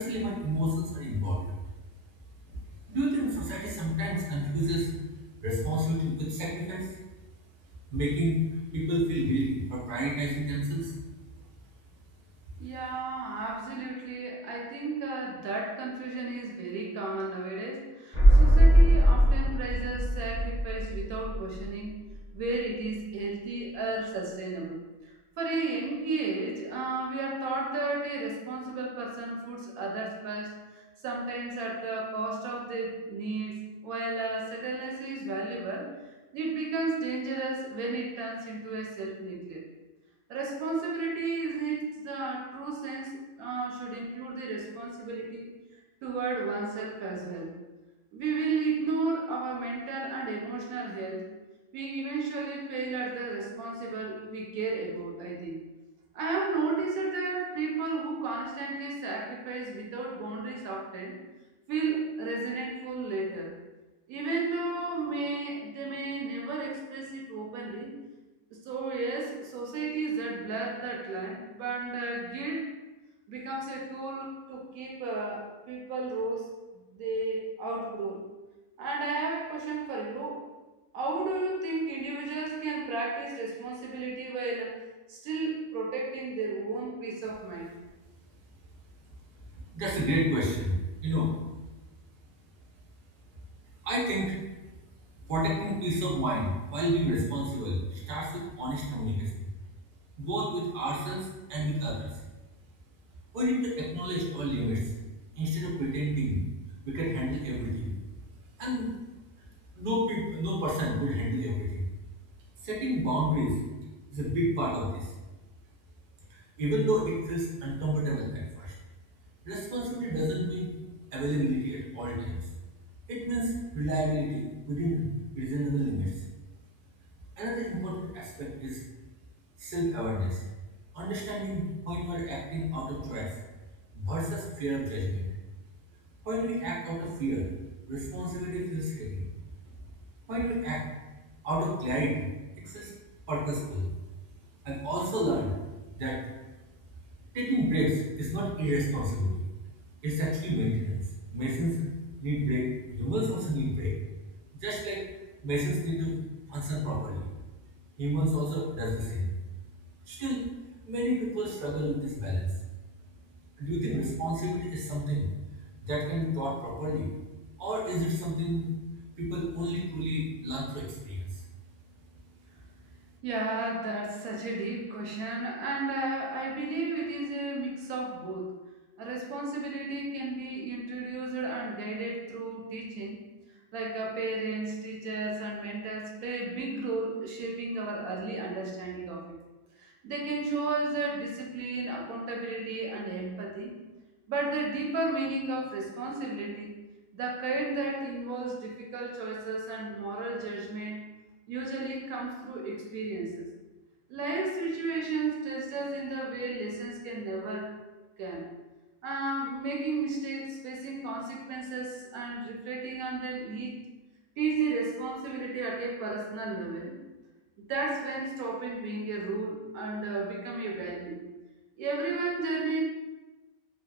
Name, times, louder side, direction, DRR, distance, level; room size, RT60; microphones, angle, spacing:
voice 1, 0.0-1.5 2.5-2.6 2.9-4.9 5.4-7.0 7.9-8.4 8.7-10.9 89.7-91.3 93.8-94.4 95.3-99.5 100.2-102.1 103.3-104.9 105.4-106.4 106.8-107.9 108.6-108.9 109.7-111.9 112.6-113.6 114.1-115.1 116.3-118.7 119.4-120.7 121.1-122.5 123.1-125.1 125.3-126.2 127.4-128.8 129.6-130.5 130.9-133.4 133.9-135.3 136.2-137.5 137.9-139.2 140.3-140.8 141.4-142.3 142.6-142.9 143.3-143.9 144.6-145.5 146.0-146.2 147.3-149.4 150.0-151.0 151.3-151.9 152.2-153.9 154.6-155.0 155.4-156.2 156.5-157.3 158.0-159.3 160.1-160.4 160.8-162.5 163.6-165.3 165.8-167.1 167.6-168.7 169.2-171.4, equal, 60° right, -3 dB, 0.5 m, -30 dB
voice 2, 12.6-21.9 22.3-36.1 36.3-39.6 40.3-45.5 46.0-47.6 48.1-51.3 51.7-55.6 56.1-61.1 61.7-63.5 64.1-67.9 68.5-72.7 73.3-78.2 78.8-80.5 80.9-84.8 85.1-87.7 173.2-178.5 179.0-183.2 183.7-189.4 189.8-193.7 194.3-196.7 197.1-201.0 201.5-203.5 204.1-207.7 208.2-208.5 209.0-213.8 214.4-217.0 217.6-221.2 221.8-222.8, right 3 dB, 85° right, 0 dB, 1.0 m, -33 dB
sound 1, 18.1-21.9 22.1-22.2, right 1 dB, 15° left, 1.0 m, -21 dB
2.7 x 2.2 x 2.2 m, 1.1 s
omnidirectional pair, 1.5 m